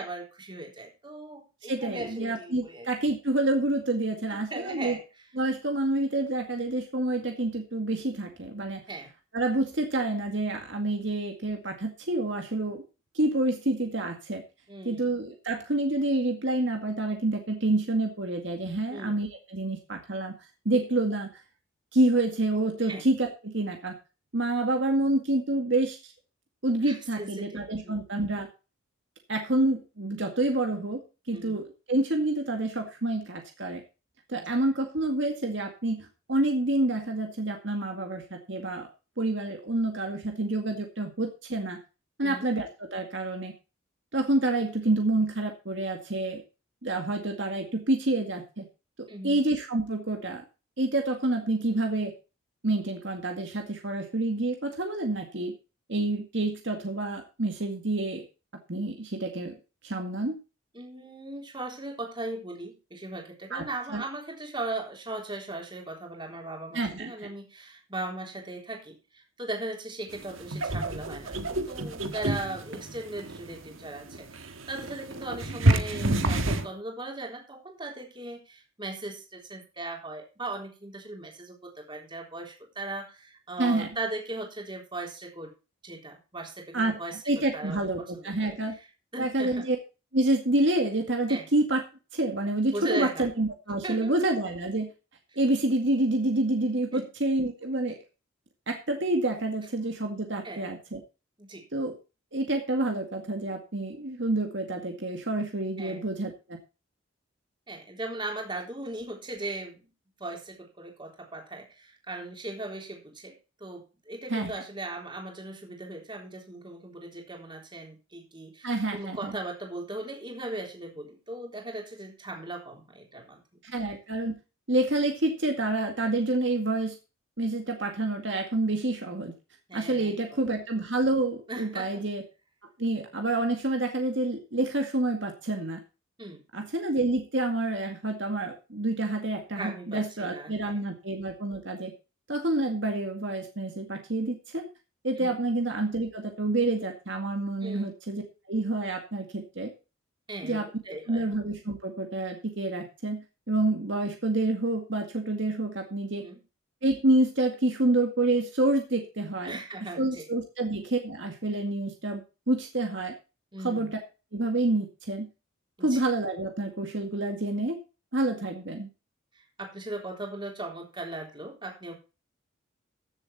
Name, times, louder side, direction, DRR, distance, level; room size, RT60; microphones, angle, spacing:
voice 1, 0.0-2.9 4.3-5.0 8.9-9.1 14.7-15.1 18.9-19.2 22.8-23.0 26.8-28.0 31.3-31.6 42.2-42.5 49.1-49.4 60.7-85.5 85.8-88.8 89.1-89.7 91.3-91.5 92.7-93.3 93.8-94.1 96.9-97.1 100.4-100.6 101.4-101.7 105.8-106.0 107.7-109.9 110.2-123.4 129.7-130.4 131.5-132.0 136.2-136.4 139.6-140.8 145.2-145.4 147.6-147.9 150.3-151.3 156.2-156.4 159.4-160.3 163.5-163.9 165.8-166.0 169.3-171.9, right 2 dB, 25° right, 1 dB, 3.7 m, -38 dB
voice 2, 1.6-5.0 5.4-8.8 9.3-12.8 13.1-14.4 14.9-20.3 20.7-21.3 21.9-23.9 24.3-26.1 26.6-28.5 29.3-31.0 31.3-33.8 34.3-38.9 39.2-41.8 42.2-43.5 44.1-46.4 46.8-48.7 49.0-50.4 50.8-52.1 52.6-55.5 55.9-58.2 58.7-59.5 59.8-60.4 63.5-63.6 63.9-64.0 66.7-67.3 83.6-84.0 86.7-87.0 87.3-88.7 89.2-89.8 90.1-91.8 92.1-94.9 95.4-98.0 98.7-101.0 101.7-102.0 102.3-106.3 114.3-114.6 118.6-119.3 123.6-124.4 124.7-127.0 127.4-129.3 129.7-132.2 132.8-135.8 136.5-141.9 142.3-144.7 145.0-148.2 148.5-149.7 150.4-150.7 151.1-156.2 156.8-163.2 163.6-164.0 164.3-165.3 165.8-167.8 168.1-168.9, right 2 dB, 60° right, 4 dB, 2.0 m, -28 dB
sound 1, 70.1-76.6, right 1 dB, 75° right, 1.5 m, -29 dB
15.0 x 7.6 x 4.2 m, 0.31 s
head